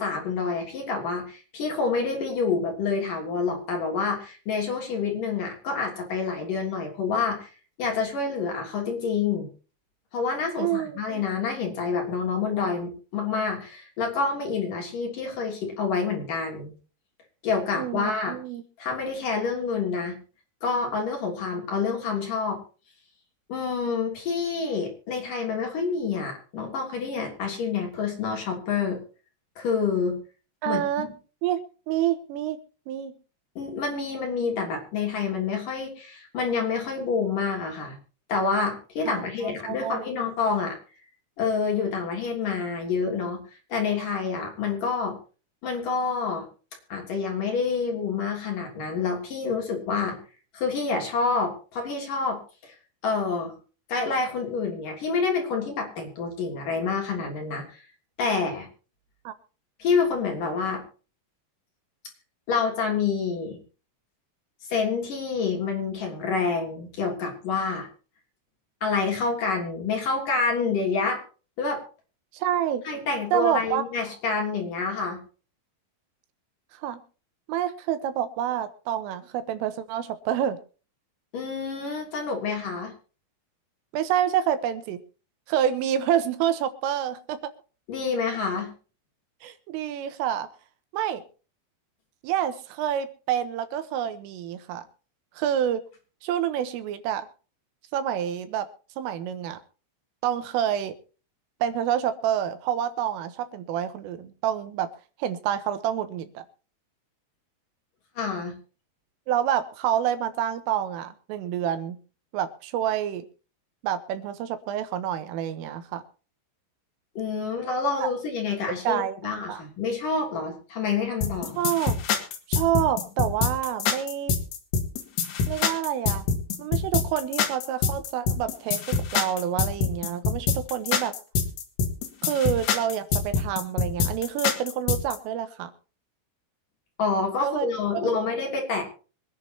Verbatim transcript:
ษาคุณดอยอะพี่กะว่าพี่คงไม่ได้ไปอยู่แบบเลยถาวรหรอกแต่แบบว่าในช่วงชีวิตหนึ่งอะก็อาจจะไปหลายเดือนหน่อยเพราะว่าอยากจะช่วยเหลือเขาจริงๆเพราะว่าน่าสงสารมากเลยนะน่าเห็นใจแบบน้องๆบนดอยมากๆแล้วก็มีอีกหนึ่งอาชีพที่เคยคิดเอาไว้เหมือนกันเกี่ยวกับว่าถ้าไม่ได้แคร์เรื่องเงินนะก็เอาเรื่องของความเอาเรื่องความชอบอืมพี่ในไทยมันไม่ค่อยมีอ่ะน้องตองเคยได้ยินอาชีพเนี้ย personal shopper คือเอเหมือน อเนี่ยมีมีมีอืมมันมีมันมีแต่แบบในไทยมันไม่ค่อยมันยังไม่ค่อยบูมมากอะค่ะแต่ว่าที่ต่างประเทศค่ะด้วยความที่น้องตองอะเอออยู่ต่างประเทศมาเยอะเนาะแต่ในไทยอะมันก็มันก็อาจจะยังไม่ได้บูมมากขนาดนั้นแล้วพี่รู้สึกว่าคือพี่อะชอบเพราะพี่ชอบเอ่อไกด์ไลน์คนอื่นเนี่ยพี่ไม่ได้เป็นคนที่แบบแต่งตัวเก่งอะไรมากขนาดนั้นนะแต่ค่ะพี่เป็นคนเหมือนแบบว่า เราจะมีเซนส์ที่มันแข็งแรงเกี่ยวกับว่าอะไรเข้ากันไม่เข้ากันเดี๋ยวนี้หรือแบบใช่ใครแต่งจะตัวอะไรบอกว่า แมทชกันอย่างเงี้ยค่ะค่ะไม่คือจะบอกว่าตองอ่ะเคยเป็น personal shopper อืมสนุกไหมคะไม่ใช่ไม่ใช่เคยเป็นสิเคยมี personal shopper ดีไหมคะดีค่ะไม่ yes เคยเป็นแล้วก็เคยมีค่ะคือช่วงหนึ่งในชีวิตอะสมัยแบบสมัยหนึ่งอะตองเคยเป็น personal shopper เพราะว่าตองอะชอบแต่งตัวให้คนอื่นตองแบบเห็นสไตล์เขาแล้วต้องหงุดหงิดอะ ค่ะแล้วแบบเขาเลยมาจ้างตองอ่ะหนึ่งเดือนแบบช่วยแบบเป็น personal shopper ให้เขาหน่อยอะไรอย่างเงี้ยค่ะอืมแล้วเราแบบรู้สึกยังไงกับอาชีพเสียใจนี้บ้างอะค่ะไม่ชอบเหรอทำไมไม่ทำต่อชอบชอบแต่ว่าไม่เรียกว่าอะไรอ่ะมันไม่ใช่ทุกคนที่เขาจะเข้าใจแบบเทคกับเราหรือว่าอะไรอย่างเงี้ยก็ไม่ใช่ทุกคนที่แบบคือเราอยากจะไปทำอะไรเงี้ยอันนี้คือเป็นคนรู้จักด้วยแหละค่ะอ๋อก็ก็เลยคือเราแบบเราไม่ได้ไปแตะ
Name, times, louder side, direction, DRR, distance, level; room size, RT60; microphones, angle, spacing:
voice 1, 0.0-7.5 7.8-9.5 10.1-16.7 17.4-18.4 18.8-20.2 20.6-22.6 23.5-29.0 29.6-30.2 30.7-31.1 33.6-38.0 38.3-40.8 41.4-43.4 43.7-45.2 45.6-46.5 46.9-50.2 50.5-52.7 53.0-53.6 53.9-57.8 58.2-58.7 59.8-60.8 62.5-63.6 64.7-67.9 68.8-71.2 71.6-71.8 72.8-75.2 81.3-82.9 87.9-88.7 108.2-108.5 117.2-121.6 137.0-138.8, left 5 dB, 45° left, 1 dB, 4.3 m, -28 dB
voice 2, 10.6-11.2 17.7-18.6 30.6-31.1 31.4-31.6 31.9-32.6 32.9-33.1 39.1-40.1 59.3-59.4 72.3-72.9 73.3-73.8 76.7-77.0 77.5-80.6 83.9-85.0 85.5-87.5 89.4-90.5 90.9-91.2 92.2-94.9 95.4-95.8 96.2-97.3 97.9-98.7 99.0-99.6 100.2-101.0 101.6-104.9 105.2-106.4 109.3-112.0 112.3-113.3 113.8-116.0 118.0-118.1 118.9-119.6 121.6-122.0 122.5-124.3 125.5-126.2 126.6-131.1 132.2-135.7 137.4-138.2, right 10 dB, 80° right, 10 dB, 3.7 m, -28 dB
sound 1, 121.2-135.2, left 5 dB, 60° left, 3.9 m, -25 dB
24.5 x 10.5 x 3.0 m, 0.36 s
omnidirectional pair, 5.9 m